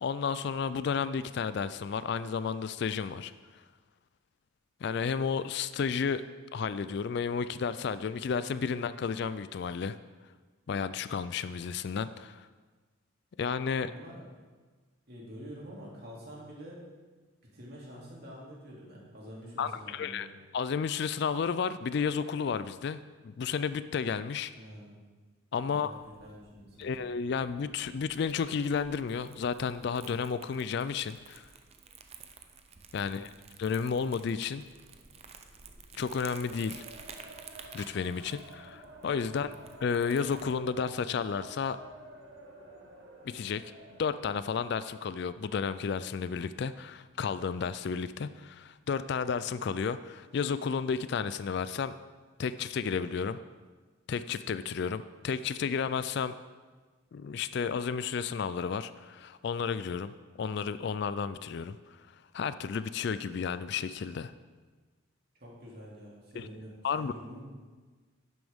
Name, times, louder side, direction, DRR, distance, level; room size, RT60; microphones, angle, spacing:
voice 1, 0.0-3.3 4.8-6.2 6.5-10.0 10.7-12.5 13.4-13.9 19.6-20.3 20.5-24.5 25.5-25.9 26.8-31.5 32.9-33.3 33.6-34.6 35.9-36.8 37.7-39.5 39.8-41.8 43.2-43.6 44.0-51.9 52.4-53.4 54.1-56.3 57.1-61.8 62.3-64.3 66.4-66.5 66.8-67.1, left 6 dB, 55° left, 14 dB, 0.3 m, -32 dB
voice 2, 13.8-14.2 15.1-16.8 17.5-20.3 24.6-25.0 25.7-27.0 33.0-33.4 39.3-39.5 65.3-67.5, equal, 50° right, -4 dB, 2.7 m, -47 dB
Crumpling crinkling, 25.9-40.5, right 6 dB, 30° right, 0.5 m, -53 dB
sound 1, 34.0-44.3, right 1 dB, 65° right, 1.5 m, -52 dB
11.5 x 9.3 x 3.6 m, 1.4 s
head